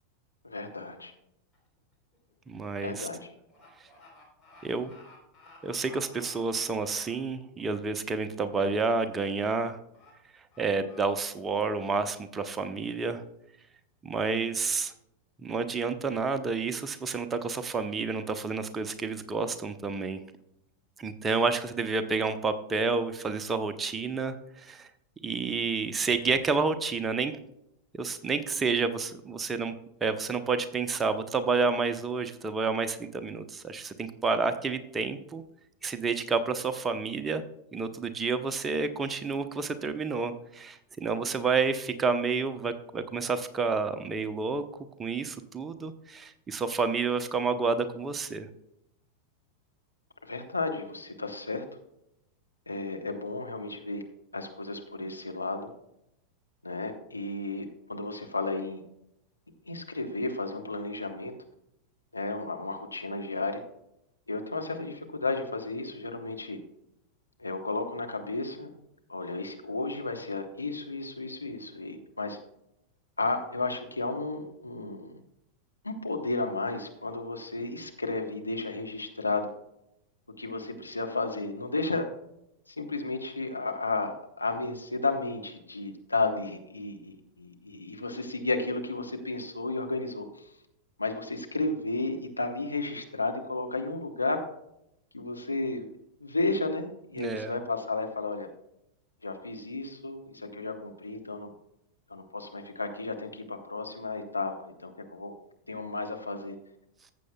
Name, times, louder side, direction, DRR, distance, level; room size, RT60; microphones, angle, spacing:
voice 1, 0.4-1.1 2.8-3.3 50.2-51.6 52.7-54.0 54.3-55.7 56.6-58.8 59.6-61.3 62.1-63.6 64.3-66.6 67.4-68.8 69.1-72.4 73.2-75.1 75.8-79.5 80.4-82.1 82.7-90.5 91.0-94.4 95.1-95.8 96.2-98.5 99.2-101.5 102.1-105.3 105.7-106.5, left 3 dB, 80° left, 4 dB, 1.1 m, -33 dB
sound 1, 1.5-1.8 2.1-7.6 8.0-8.3 8.6-9.1 9.4-9.5 9.9-10.1 10.5-11.0, left 2 dB, 20° left, 3.5 m, -55 dB
voice 2, 2.5-3.1 4.6-4.9 5.6-9.8 10.6-13.2 14.0-14.9 15.4-20.2 21.0-24.9 25.2-27.4 27.9-29.7 30.0-35.4 35.8-37.4 37.7-44.6 45.0-48.5 97.2-97.6, right 4 dB, 20° right, 10 dB, 0.8 m, -29 dB
14.5 x 7.6 x 2.3 m, 0.81 s
figure-of-eight pair, 90°, 0 cm